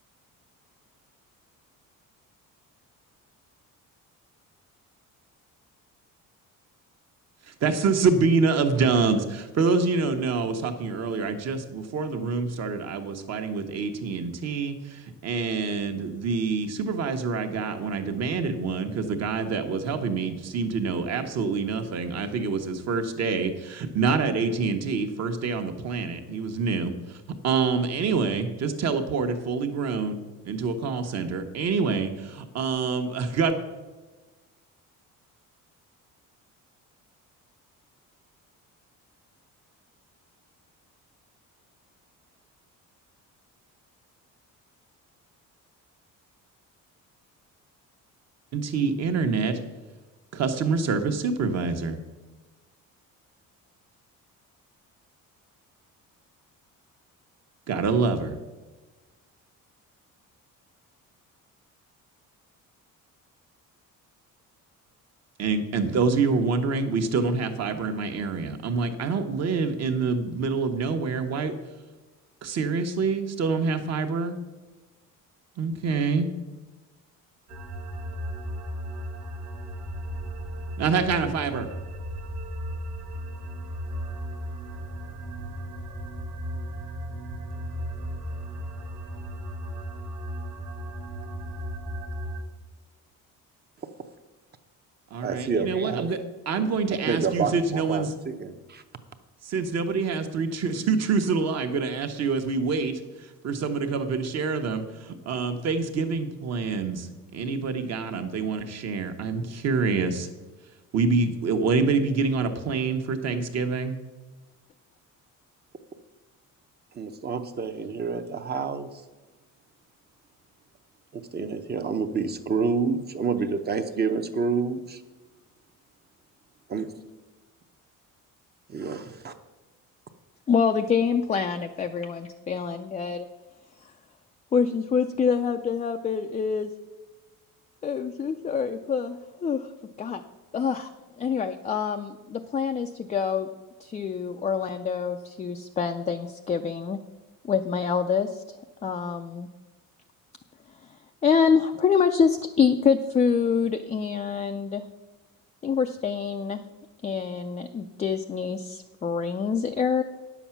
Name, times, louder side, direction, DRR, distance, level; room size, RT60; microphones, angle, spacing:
voice 1, 7.5-33.5 48.5-49.6 50.3-52.0 57.7-58.4 65.4-71.5 72.4-74.4 75.6-76.3 80.8-81.7 95.1-96.2 96.5-98.1 99.4-110.3 110.9-114.0, right 4 dB, 50° right, 6 dB, 1.1 m, -26 dB
sound 1, 77.5-92.4, equal, 80° right, 1.2 m, -35 dB
voice 2, 95.2-96.1 97.1-98.8 116.9-118.9 121.1-125.0 126.7-126.9 128.7-129.3, right 5 dB, 30° right, 8 dB, 0.7 m, -28 dB
voice 3, 130.5-133.2 134.5-136.7 137.8-139.7 140.0-140.2 140.5-140.9 141.2-143.5 143.8-147.0 147.4-148.4 148.8-149.5 151.2-154.8 155.6-156.6 157.0-160.0, left 6 dB, 20° left, 6 dB, 0.3 m, -26 dB
9.9 x 7.1 x 5.8 m, 1.2 s
cardioid pair, 140°, 33 cm